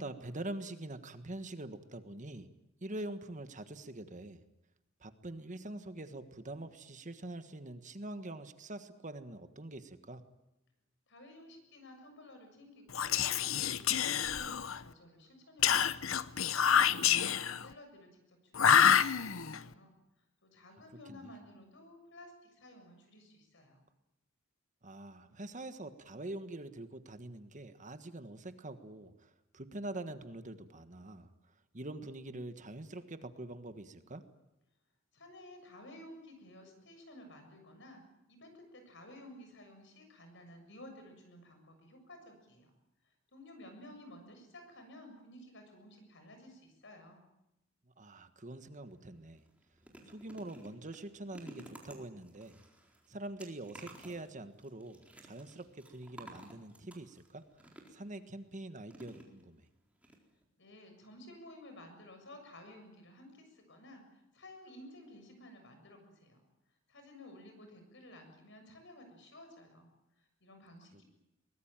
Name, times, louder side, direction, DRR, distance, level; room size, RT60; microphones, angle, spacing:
voice 1, 0.0-2.5 2.8-4.4 5.0-10.2 21.1-21.3 24.8-31.3 31.7-34.2 48.0-49.4 50.1-52.6 53.1-57.4 57.9-59.6, right 1 dB, 40° right, 9 dB, 1.5 m, -45 dB
voice 2, 11.1-16.0 16.5-23.8 35.1-38.0 38.3-42.7 43.0-47.2 60.6-66.4 66.9-71.0, left 1 dB, 65° left, 5 dB, 7.1 m, -54 dB
Whispering, 12.9-14.9 15.6-17.7 18.5-19.6, left 8 dB, 80° left, 0.9 m, -27 dB
sound 1, 48.8-49.0 49.4-58.2 58.9-59.7 60.0-60.2 60.4-60.5, right 1 dB, 5° right, 4.3 m, -54 dB
23.0 x 21.0 x 9.0 m, 0.89 s
head